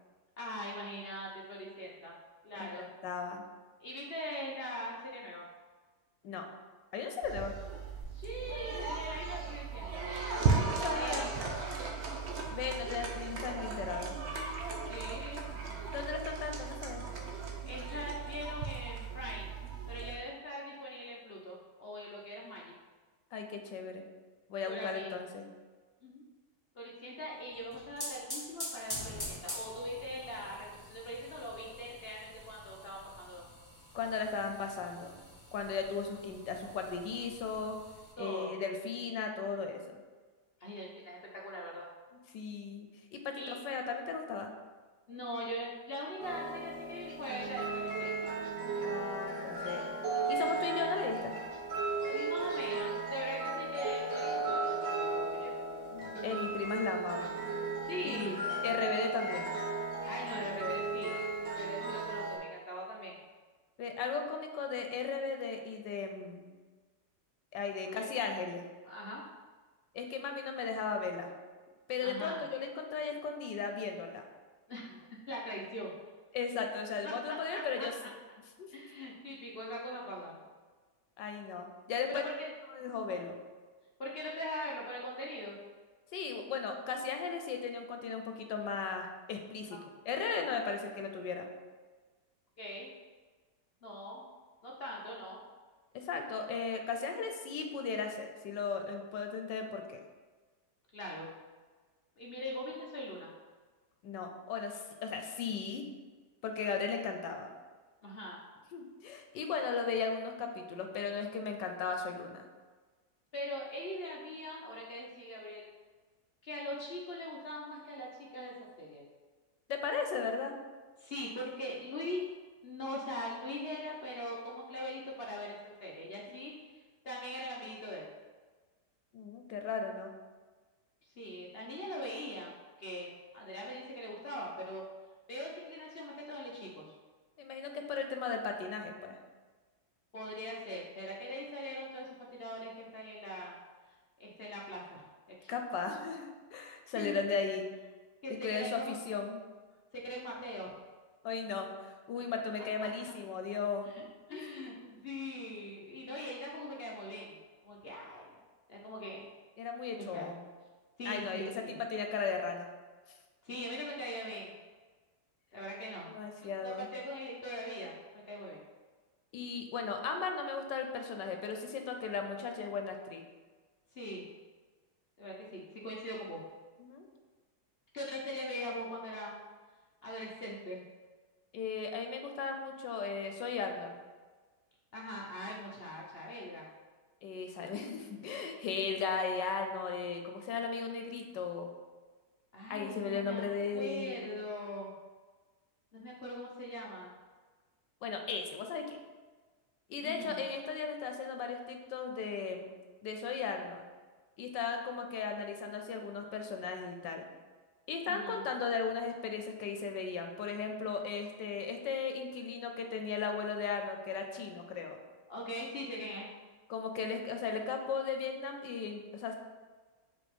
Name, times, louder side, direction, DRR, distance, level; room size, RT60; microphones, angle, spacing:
voice 1, 0.4-2.2 2.4-2.9 3.8-5.5 8.1-10.1 10.9-11.6 14.8-15.5 17.6-19.5 19.9-22.8 24.6-25.1 26.0-26.2 26.7-33.5 38.2-38.6 40.6-41.9 43.3-43.6 45.1-48.3 52.0-55.5 57.8-58.4 60.1-61.2 61.5-63.2 67.8-68.1 68.8-69.2 72.0-72.4 74.7-75.0 75.3-75.9 77.0-77.9 78.7-80.5 82.1-82.5 84.0-85.6 89.7-89.8 90.5-90.8 92.6-92.9 93.8-94.3 94.6-95.4 100.9-101.3 102.2-103.3 108.0-108.4 113.3-115.7 116.4-119.0 121.0-122.3 122.6-126.5 127.0-128.1 131.2-134.8 135.3-136.9 140.1-143.6 144.2-145.0 145.4-145.5 146.9-147.2 148.2-149.0 149.9-150.7 152.8-152.9 153.8-158.3 158.7-159.2 160.1-160.3 161.0-161.8 163.4-164.6 165.5-166.1 166.6-168.0 168.3-168.6 173.9-174.3 175.2-176.4 177.9-179.4 180.0-180.8 184.9-186.7 192.5-193.4 193.7-194.9 195.9-197.1 200.0-200.4 208.1-208.4 215.3-216.3, equal, 50° left, -2 dB, 0.7 m, -41 dB
voice 2, 2.6-3.4 6.2-6.5 6.9-7.6 10.5-11.3 12.5-14.2 14.8-15.0 15.9-17.1 23.3-24.1 24.5-25.5 33.9-35.1 35.5-37.8 38.2-40.0 42.3-44.5 48.8-49.8 50.3-51.3 55.9-57.4 58.0-59.6 63.8-66.6 67.5-68.7 69.9-71.3 71.9-74.2 76.3-77.9 78.6-78.7 81.2-82.2 82.7-83.3 86.1-91.5 95.9-100.0 104.0-105.9 106.4-107.5 108.7-112.4 119.7-120.6 126.3-126.4 129.1-130.1 137.4-139.2 145.5-147.7 148.4-149.4 151.2-153.9 154.3-154.6 159.6-160.5 161.0-161.6 161.9-162.7 166.1-166.9 169.3-173.2 176.8-177.1 181.5-184.0 187.2-191.7 192.7-194.3 198.0-199.0 199.9-202.7 203.0-203.8 204.4-207.3 207.9-215.0 216.7-219.4, left 5 dB, 85° left, 5 dB, 1.4 m, -36 dB
sound 1, 7.2-20.2, right 5 dB, 55° right, 0.8 m, -36 dB
sound 2, 27.5-38.1, left 1 dB, 15° left, 1.6 m, -46 dB
sound 3, 46.2-62.4, right 3 dB, 90° right, 1.9 m, -36 dB
5.2 x 3.7 x 5.1 m, 1.4 s
omnidirectional pair, 1.9 m